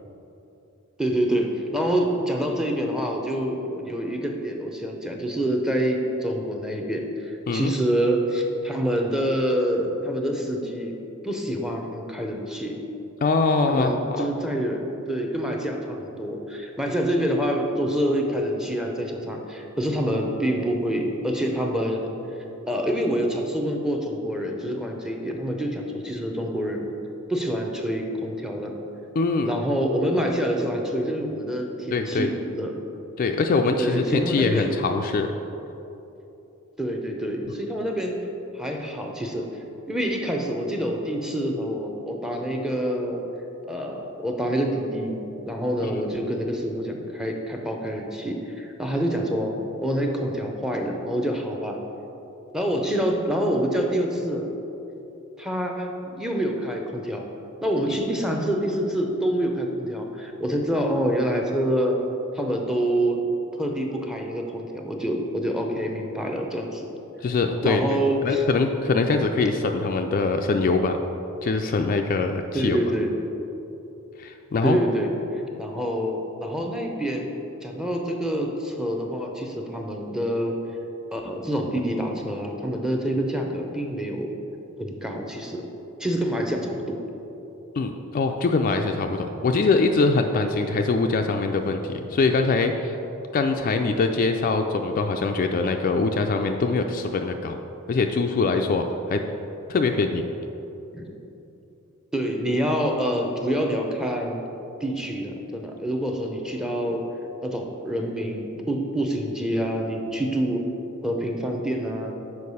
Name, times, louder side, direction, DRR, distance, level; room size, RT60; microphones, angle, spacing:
voice 1, 1.0-11.0 11.2-12.8 13.7-22.2 22.7-26.9 27.3-28.7 29.5-32.7 33.8-34.8 36.8-38.2 38.5-39.5 39.9-43.2 43.7-51.8 52.5-54.5 55.4-57.3 57.6-62.0 62.3-63.2 63.6-66.9 67.6-68.5 69.1-69.2 72.5-73.1 74.6-77.3 77.6-80.6 81.1-84.3 84.8-85.6 86.0-87.0 91.0-91.2 100.9-101.1 102.1-104.4 104.8-107.0 107.4-110.6 111.0-112.1, equal, 5° right, 1 dB, 0.6 m, -26 dB
voice 2, 13.2-14.3 29.2-29.5 31.9-32.3 33.2-35.3 45.8-46.1 57.9-58.0 67.2-71.0 71.4-72.8 74.2-74.8 87.7-93.0 93.3-97.6 97.9-99.2 99.7-100.2, left 3 dB, 40° left, 5 dB, 0.3 m, -23 dB
6.5 x 4.8 x 5.4 m, 3.0 s
head